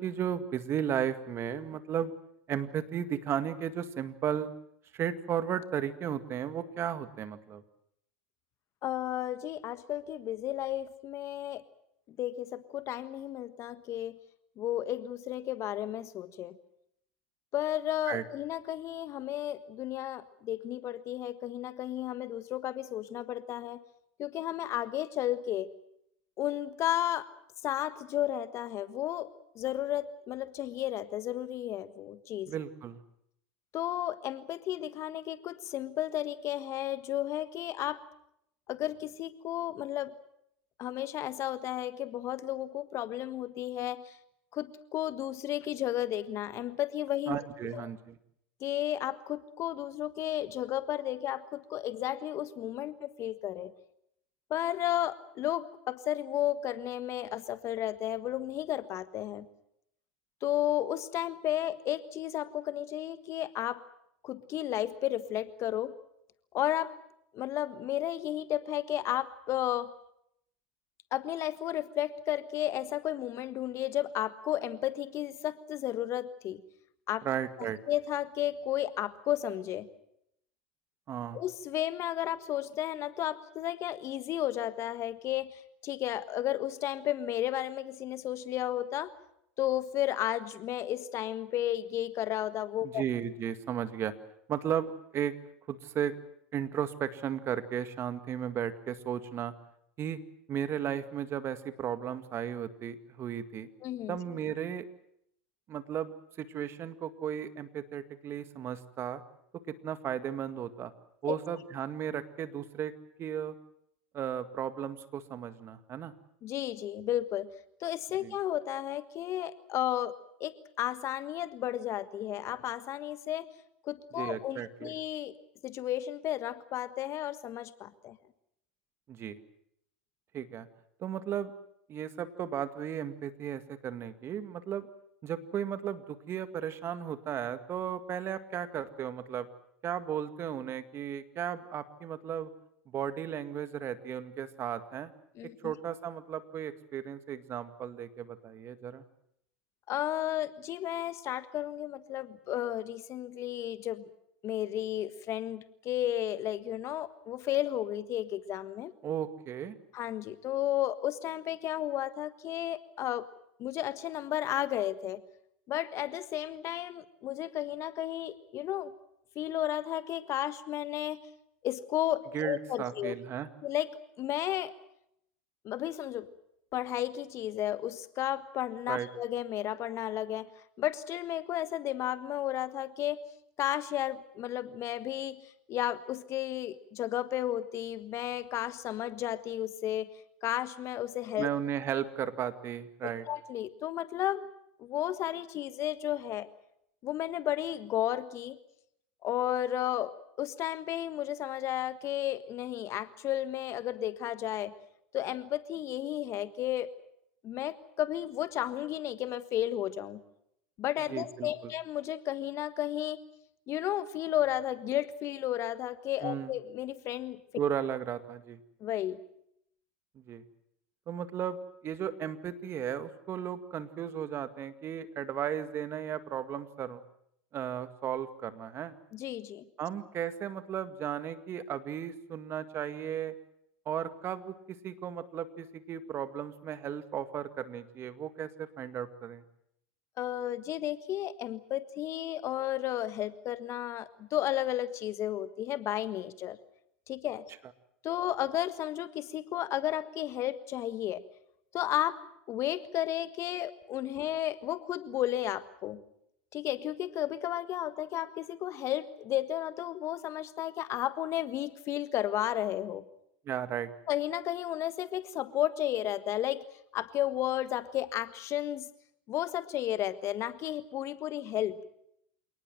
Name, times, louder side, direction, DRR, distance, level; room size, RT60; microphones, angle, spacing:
voice 1, 0.0-2.1 2.5-4.5 4.9-7.6 18.1-18.2 32.5-33.0 47.3-48.2 77.2-77.8 81.1-81.4 92.8-94.1 94.5-95.3 95.7-96.1 96.5-99.5 100.0-100.2 100.5-103.7 104.1-104.9 105.7-106.1 106.4-109.2 109.8-110.9 111.2-112.9 113.2-113.5 114.1-116.1 118.2-118.3 124.1-124.9 129.1-129.4 130.3-130.7 131.0-131.5 131.9-134.9 135.2-139.5 139.8-142.5 142.9-145.1 145.6-149.0 159.0-159.8 172.3-173.5 178.9-179.1 191.4-193.3 211.1-211.7 216.2-216.5 217.6-218.6 220.2-220.4 221.1-221.6 221.8-227.0 227.5-228.9 229.8-233.3 233.9-239.4 263.5-263.9, right 9 dB, 40° right, 10 dB, 2.0 m, -35 dB
voice 2, 8.8-11.6 12.1-14.2 14.6-16.6 17.5-23.8 24.2-25.7 26.4-27.3 27.6-29.3 29.5-32.5 33.7-38.0 38.7-40.1 40.8-44.1 44.5-47.4 47.7-47.8 48.6-53.7 54.5-59.5 60.4-63.8 64.2-65.9 66.5-66.9 67.3-69.9 71.1-76.6 77.1-77.2 77.9-79.9 81.3-85.5 85.8-89.1 89.6-93.0 103.8-104.2 111.2-111.3 116.4-117.5 117.8-120.1 120.4-123.5 123.8-125.3 125.6-128.2 145.4-145.7 149.9-154.0 154.4-158.9 159.9-163.2 163.6-165.2 165.7-168.9 169.3-171.2 171.6-173.1 173.6-173.9 174.2-174.7 175.6-176.3 176.7-180.5 180.8-183.2 183.6-185.4 185.7-190.1 190.4-191.5 193.3-194.5 194.8-196.5 197.0-198.6 199.2-200.1 200.4-204.7 205.1-206.9 207.4-210.2 210.8-213.2 213.7-217.4 218.8-219.2 229.1-229.6 240.2-246.6 247.1-247.4 248.0-251.2 251.7-252.2 252.5-256.0 256.5-263.0 264.1-266.6 266.9-268.9 269.3-271.8, left 13 dB, 45° left, 13 dB, 1.4 m, -33 dB
27.5 x 19.0 x 7.7 m, 0.75 s
hypercardioid pair, 90°, 7 cm